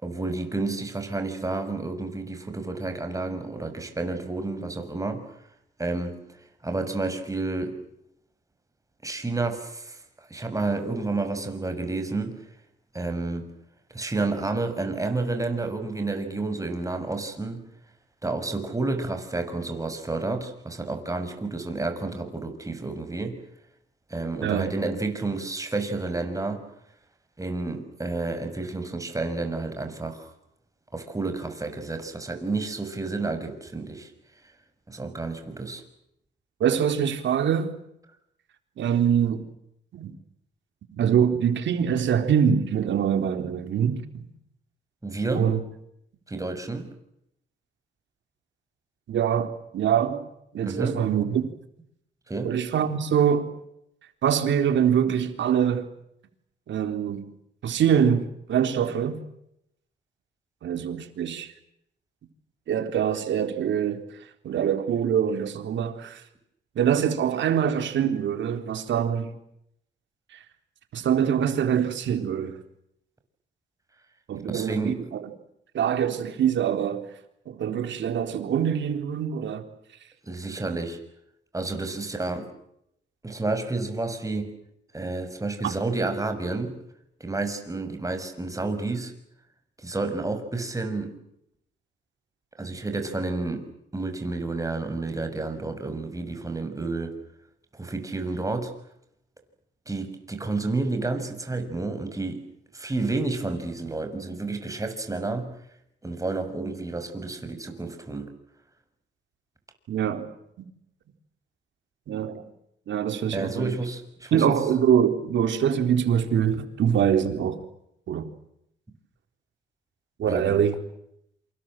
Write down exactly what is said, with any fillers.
obwohl die günstig wahrscheinlich waren, irgendwie die Photovoltaikanlagen oder gespendet wurden, was auch immer. Ähm, aber zum Beispiel China, ich habe mal irgendwann mal was darüber gelesen, ähm, dass China und arme, äh, ärmere Länder irgendwie in der Region, so im Nahen Osten, da auch so Kohlekraftwerke und sowas fördert, was halt auch gar nicht gut ist und eher kontraproduktiv irgendwie. Ähm, und dann Ja, halt in entwicklungsschwächere Länder, in äh, Entwicklungs- und Schwellenländer halt einfach auf Kohlekraftwerke setzt, was halt nicht so viel Sinn ergibt, finde ich. Was auch gar nicht gut ist. weißt du, was ich mich frage? Ähm, also wir kriegen es ja hin mit erneuerbaren Energien. Wir, Und die Deutschen, ja, ja, jetzt mhm. erstmal nur. Und okay. ich frage mich so, was wäre, wenn wirklich alle ähm, fossilen Brennstoffe, also sprich Erdgas, Erdöl und alle Kohle und was auch immer, wenn das jetzt auf einmal verschwinden würde, was dann, was dann mit dem Rest der Welt passieren würde? Und mit der Deswegen, Energiefrage. Klar gäbe es eine Krise, aber ob dann wirklich Länder zugrunde gehen würden oder? sicherlich. Also das ist ja zum Beispiel sowas wie äh, zum Beispiel Saudi-Arabien. Die meisten, die meisten Saudis, die sollten auch ein bisschen, also ich rede jetzt von den Multimillionären und Milliardären dort irgendwie, die von dem Öl profitieren dort. Die, die konsumieren die ganze Zeit nur und die viel wenig von diesen Leuten sind wirklich Geschäftsmänner und wollen auch irgendwie was Gutes für die Zukunft tun. Ja, ja, ja, das finde ich Äh, auch so, ich gut. muss, ich Ich finde muss auch jetzt, so, so Städte wie zum Beispiel Dubai sind auch, oder, oder ja, L A.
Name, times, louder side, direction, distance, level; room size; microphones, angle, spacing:
voice 1, 0.0-5.4 5.8-6.4 6.6-7.8 9.0-12.5 12.9-13.5 13.9-17.6 18.2-23.4 24.1-26.7 27.4-30.3 30.9-34.1 34.4-34.5 34.9-35.8 45.0-45.5 46.3-46.9 50.6-51.0 52.3-52.5 74.5-75.1 80.2-81.0 81.5-82.5 83.2-84.5 84.9-86.8 87.2-89.1 89.8-91.2 92.6-97.2 97.7-98.7 99.9-102.5 102.7-105.5 106.0-108.3 113.3-114.6 120.3-120.6, right 3 dB, 15° right, 6.4 m, -30 dB
voice 2, 36.6-37.7 38.8-39.4 39.9-40.1 40.9-44.2 45.3-45.6 49.1-50.3 50.5-51.5 52.4-53.5 54.2-55.9 56.7-57.3 57.6-59.2 60.6-61.5 62.7-66.2 66.8-69.4 70.3-70.4 70.9-72.6 74.3-75.3 75.7-77.1 77.5-79.7 109.9-110.3 112.1-112.4 112.9-113.7 114.3-117.6 118.1-118.3 120.2-120.8, right 8 dB, 70° right, 4.0 m, -24 dB
27.5 x 26.5 x 7.7 m
cardioid pair, 90°, 20 cm